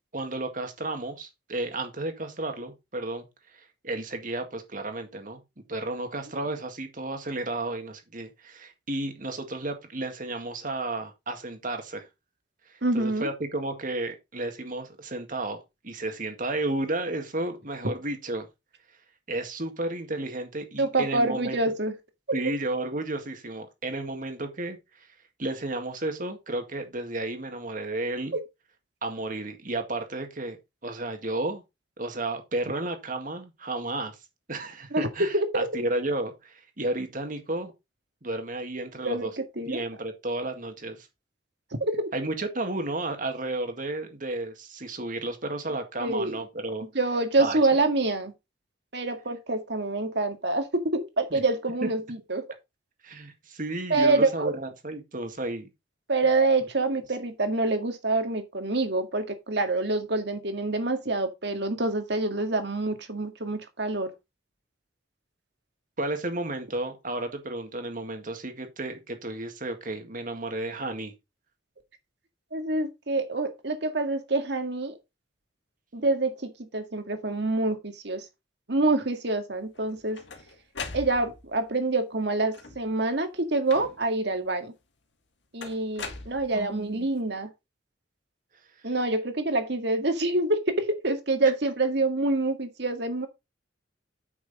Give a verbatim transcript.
Cuando lo castramos, eh, antes de castrarlo, perdón, él seguía, pues claramente, ¿no? Un perro no castrado es así, todo acelerado y no sé qué. Y nosotros le, ap- le enseñamos a, a sentarse. Entonces fue Ujú. así como que le decimos sentado y se sienta de una, eso, mejor dicho, es súper inteligente Tu y en papá el momento, orgulloso. sí, yo orgullosísimo, en el momento que le enseñamos eso, creo que desde ahí me enamoré de él a morir. Y aparte de que, o sea, yo, o sea, perro en la cama, jamás. Así era yo. Y ahorita Nico duerme ahí entre los Casi que dos, tibia. siempre, todas las noches. Hay mucho tabú, ¿no? A- alrededor de, de si subir los perros a la cama o Sí, no, pero, yo, yo ay, subo la mía, pero porque es que a mí me encanta, porque ella es como un osito. sí, yo Pero, los abrazo y todos ahí. pero de hecho a mi perrita no le gusta dormir conmigo, porque claro, los Golden tienen demasiado pelo, entonces a ellos les da mucho, mucho, mucho calor. ¿Cuál es el momento? Ahora te pregunto, en el momento así que, te, que tú dijiste, ok, me enamoré de Hani. Pues es que u- lo que pasa es que Hani desde chiquita siempre fue muy juiciosa, muy juiciosa, entonces ella aprendió como a la semana que llegó a ir al baño. Y no, ella era muy linda. No, yo creo que yo la quise desde siempre. Es que ella siempre ha sido muy, muy juiciosa y muy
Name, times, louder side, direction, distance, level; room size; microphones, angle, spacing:
voice 1, 0.1-3.3 3.5-5.4 5.7-12.1 12.7-18.5 19.3-21.6 22.3-25.1 25.4-28.3 29.0-30.6 30.8-31.6 32.0-34.2 34.5-37.7 38.2-39.4 39.7-41.1 42.1-46.8 47.4-47.6 51.3-51.4 51.8-51.9 53.0-55.7 66.0-71.1 86.5-87.1, right 2 dB, 45° right, 2.0 m, -32 dB
voice 2, 12.8-13.3 20.8-22.0 22.3-22.4 28.3-28.4 34.9-35.7 39.0-39.8 41.8-42.1 46.0-46.4 46.9-48.3 48.9-52.5 53.9-54.5 56.1-64.1 72.5-75.0 75.9-78.3 78.7-80.2 80.9-84.7 85.5-87.5 88.8-93.3, right 2 dB, 60° right, 1.9 m, -26 dB
sound 1, 79.7-81.6 82.4-83.0 83.7-84.2 85.6-86.9, left 4 dB, 70° left, 1.9 m, -40 dB
8.9 x 6.2 x 4.2 m
head